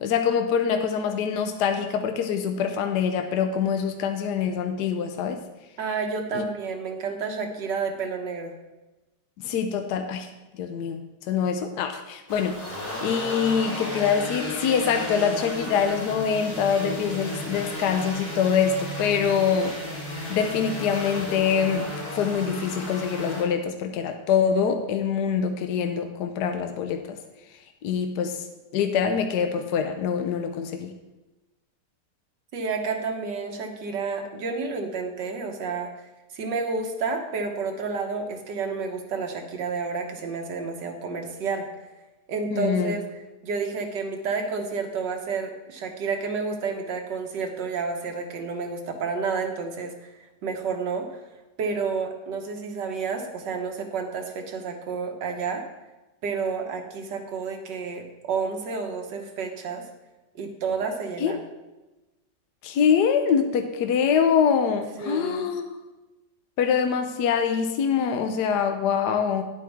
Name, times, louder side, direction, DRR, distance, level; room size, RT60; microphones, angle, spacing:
voice 1, 0.0-5.4 6.3-6.4 9.4-10.3 10.5-11.0 11.3-19.8 20.3-27.2 27.8-28.4 28.7-30.9 42.5-43.0 61.2-61.3 62.6-65.8 66.6-69.4, left 7 dB, 75° left, 6 dB, 1.2 m, -24 dB
voice 2, 5.8-8.5 32.5-35.9 36.3-41.7 42.3-43.0 43.4-51.2 51.6-55.6 56.2-59.9 60.4-61.4 65.0-65.5, right 5 dB, 85° right, 4 dB, 1.8 m, -30 dB
sound 1, 12.3-23.4, left 1 dB, 20° left, 2.2 m, -34 dB
9.8 x 8.4 x 3.5 m, 1.1 s
omnidirectional pair, 1.8 m